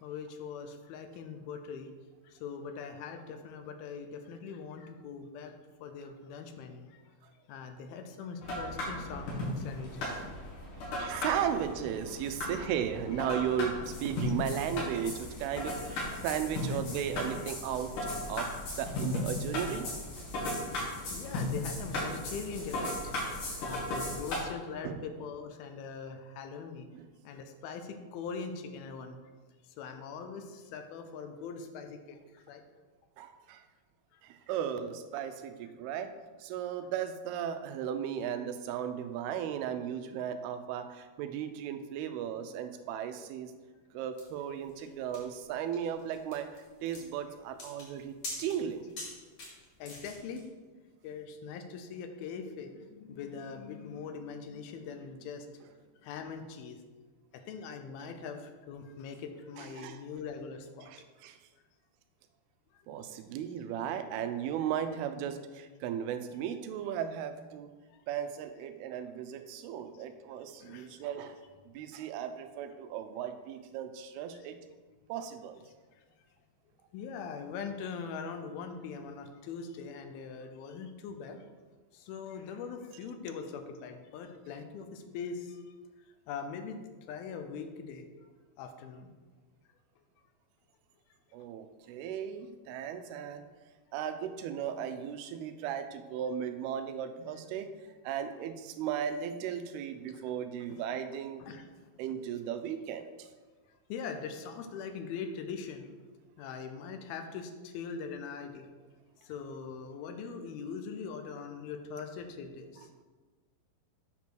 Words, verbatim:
which was flaky and buttery. So, but I had definitely, but I definitely want to go back for their lunch menu. Uh, they had some interesting sounding sandwiches. Sandwiches, you say? Now you're speaking my language. What kind of sandwich are they? Anything out of the ordinary? Yeah, they had a Mediterranean delight uh, with roasted red peppers and uh, halloumi and a spicy Korean chicken in one. So I'm always sucker for a good spicy cake, right? Oh, spicy kick, right? So that's the lummy and the sound divine. I'm huge fan of uh, Mediterranean flavors and spices. K- Korean chicken. Sign me up like my taste buds are already tingling. Exactly. It's nice to see a cafe with a bit more imagination than just ham and cheese. I think I might have to make it my new regular spot. Possibly, right? And you might have just convinced me to and have to pencil it in and visit soon. It was usual busy. I prefer to avoid peak lunch rush it possible. Yeah, I went uh, around one p m on a Tuesday and uh, it wasn't too bad. So there were a few tables occupied, but plenty of space. Uh, maybe try a weekday afternoon. Okay, thanks. And uh, good to know. I usually try to go mid morning or Thursday, and it's my little treat before dividing into the weekend. Yeah, that sounds like a great tradition. I might have to steal that an idea. So, what do you usually order on your Thursday treat days?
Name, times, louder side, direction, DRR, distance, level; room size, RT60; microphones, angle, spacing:
voice 1, 0.0-1.9 2.2-7.0 7.5-10.3 15.0-15.1 16.2-16.3 17.4-17.5 21.1-23.1 23.6-26.9 27.2-29.2 29.8-32.6 49.8-50.4 51.0-55.5 56.0-56.8 57.3-60.9 67.9-68.0 70.5-71.1 74.3-74.5 76.9-81.5 81.9-85.7 86.3-88.1 88.6-89.1 100.1-100.2 100.7-100.8 101.4-101.7 103.9-105.9 106.4-108.7 109.2-112.9, left 5 dB, 80° left, 7 dB, 2.5 m, -42 dB
sound 1, 8.4-24.4, left 1 dB, 60° left, 3.3 m, -36 dB
voice 2, 11.0-18.0 18.3-19.9 24.8-25.0 26.9-27.1 33.2-33.6 34.2-36.1 36.4-43.5 43.9-48.9 59.6-60.0 60.8-61.4 62.9-67.7 68.1-71.4 71.6-74.6 75.1-75.6 91.3-93.5 93.9-97.7 98.0-101.4 102.0-103.3, right 9 dB, 85° right, 9 dB, 2.6 m, -36 dB
sound 2, 44.2-50.4, left 2 dB, 45° left, 3.4 m, -45 dB
8.3 x 4.4 x 6.1 m, 1.4 s
omnidirectional pair, 4.4 m